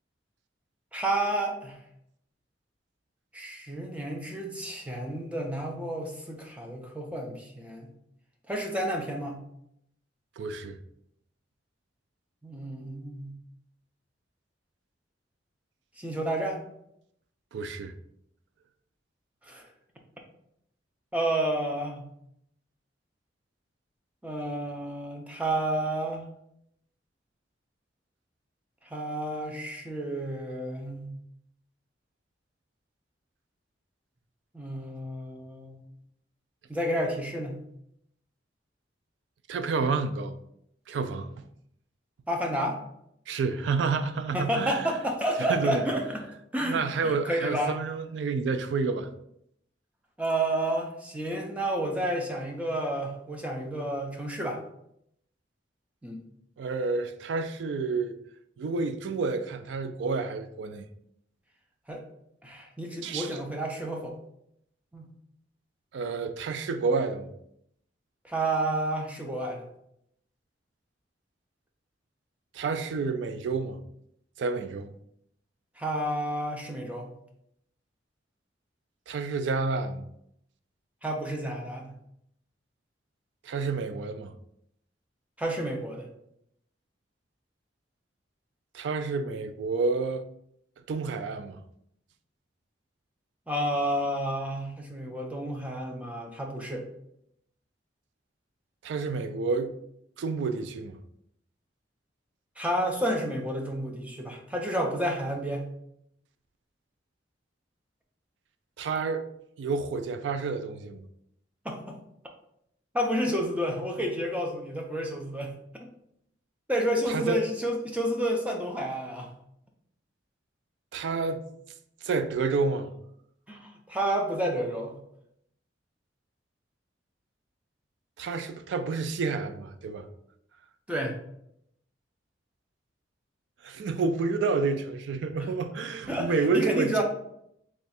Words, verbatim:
他十年之前的拿过奥斯卡的科幻片，它是灾难片吗？不是，嗯，星球大战，不是，呃呃，他他是嗯，你再给点提示呢？它票房很高，票房阿凡达，是，哈哈哈哈哈，对。那还有可还有三分以吧？钟，那个你再出一个吧。呃，行，那我再想一个，我想一个城市吧。嗯，呃，它是如果以中国来看，它是国外还是国内？还，你只我只能回答是和否。嗯，呃，它是国外的吗？它是国外的，它是美洲吗？在美洲？它是美洲，它是加拿大的吗？它不是加拿大的，它是美国的吗？它是美国的，它是美国东海岸吗？啊、它是美国东海岸吗？它不是，它是美国中部地区吗？它算是美国的中部地区吧，它至少不在海岸边。它有火箭发射的东西吗？它不是休斯顿，我可以直接告诉你，它不是休斯顿。再说休斯顿，它在休休斯顿算东海岸啊，它在德州吗？它不在德州，它是它不是西海岸吧？对吧？对，那我不知道这个城市，我我美国你肯定知火箭道，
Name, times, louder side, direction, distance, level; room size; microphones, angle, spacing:
voice 1, 0.9-1.8 3.3-7.9 8.5-9.4 12.4-13.3 16.0-16.6 19.4-19.7 21.1-22.1 24.2-26.2 28.9-31.1 34.5-35.8 36.7-37.6 42.3-42.8 44.3-46.2 46.5-47.8 50.2-54.6 56.0-56.2 61.9-62.0 62.4-64.2 64.9-65.0 68.2-69.6 75.8-77.1 81.0-81.9 85.4-86.1 93.5-96.9 102.6-105.7 111.6-112.0 112.9-115.5 115.8-115.9 116.7-119.3 123.5-125.0 130.9-131.2 135.4-135.5 136.1-137.0, right 1 dB, 5° right, 0.5 m, -30 dB
voice 2, 10.4-10.8 17.5-17.9 39.5-40.3 40.9-41.3 43.3-44.9 45.5-45.9 46.6-49.1 56.6-58.2 58.6-60.8 63.0-63.4 65.9-67.3 72.5-73.8 74.4-74.9 79.1-80.1 83.4-84.3 88.7-90.2 90.9-91.6 98.8-99.7 100.2-101.0 108.8-109.2 109.6-111.1 117.1-117.4 120.9-121.4 122.0-122.9 128.2-130.1 133.6-137.0, right 4 dB, 70° right, 0.3 m, -29 dB
3.2 x 2.3 x 4.1 m
head